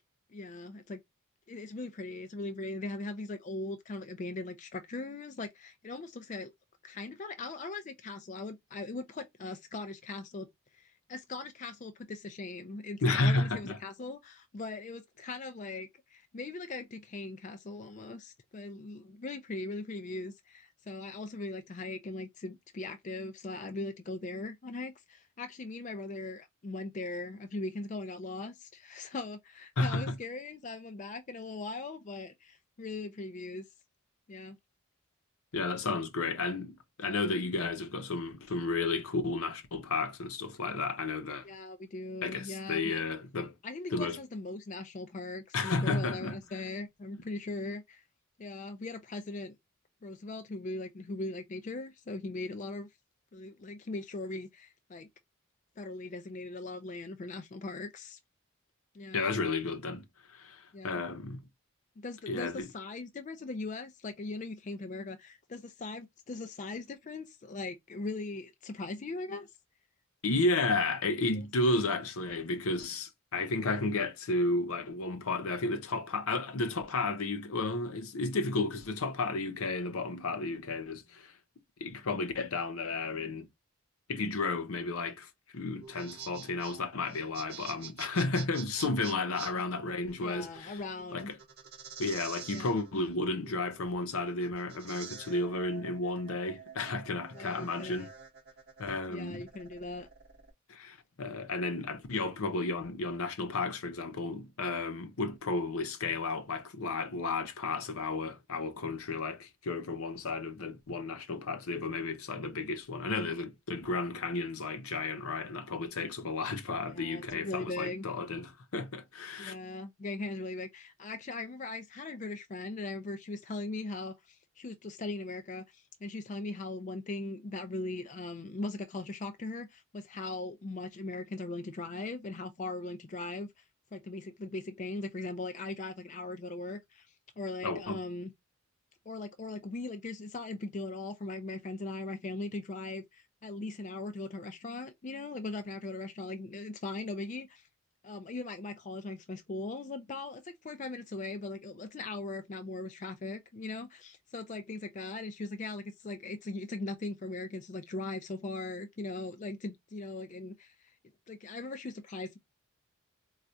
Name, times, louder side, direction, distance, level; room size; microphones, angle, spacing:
voice 1, 0.3-1.0 1.5-6.5 6.8-33.6 34.3-34.6 41.4-43.0 43.6-48.0 48.4-49.6 50.0-52.9 53.3-55.1 55.8-58.2 58.9-59.3 60.7-61.0 62.0-69.6 71.4-71.5 89.3-89.6 90.2-91.3 92.5-92.8 97.3-98.1 99.1-100.1 116.9-118.0 119.4-133.7 133.9-138.3 139.1-147.7 148.0-160.9 161.3-162.4, left 2 dB, 35° left, 0.3 m, -40 dB
voice 2, 13.0-13.8 29.8-30.1 35.5-41.4 42.2-43.5 43.9-44.2 45.5-46.4 59.1-61.4 62.3-62.7 70.2-81.3 81.8-83.5 84.1-90.8 91.1-91.4 92.0-98.1 98.8-99.4 100.7-119.5 137.6-138.0, left 3 dB, 80° left, 0.7 m, -33 dB
sound 1, 85.7-100.5, right 7 dB, 45° right, 0.8 m, -48 dB
4.3 x 2.4 x 2.5 m
head